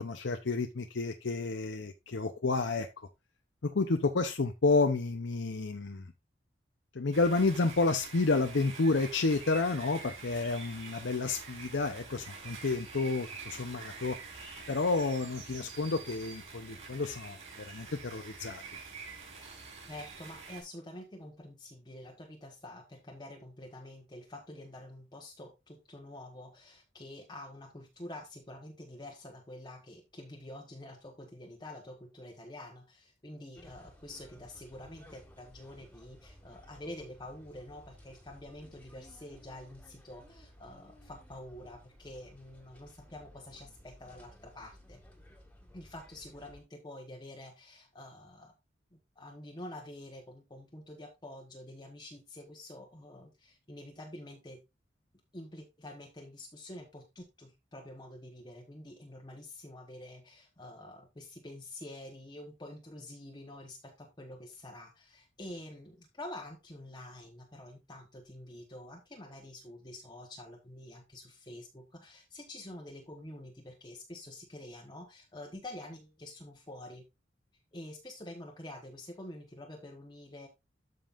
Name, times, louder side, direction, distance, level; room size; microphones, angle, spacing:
voice 1, 0.0-3.1 3.6-6.1 6.9-14.2 14.7-18.6, left 3 dB, 75° left, 0.7 m, -30 dB
sound 1, 7.1-20.6, right 5 dB, 35° right, 5.8 m, -47 dB
voice 2, 19.9-45.0 45.7-48.5 48.9-54.6 55.3-77.0 77.7-80.5, left 1 dB, 25° left, 1.1 m, -47 dB
sound 2, 33.5-46.6, equal, 10° left, 1.8 m, -57 dB
13.0 x 5.3 x 2.5 m
head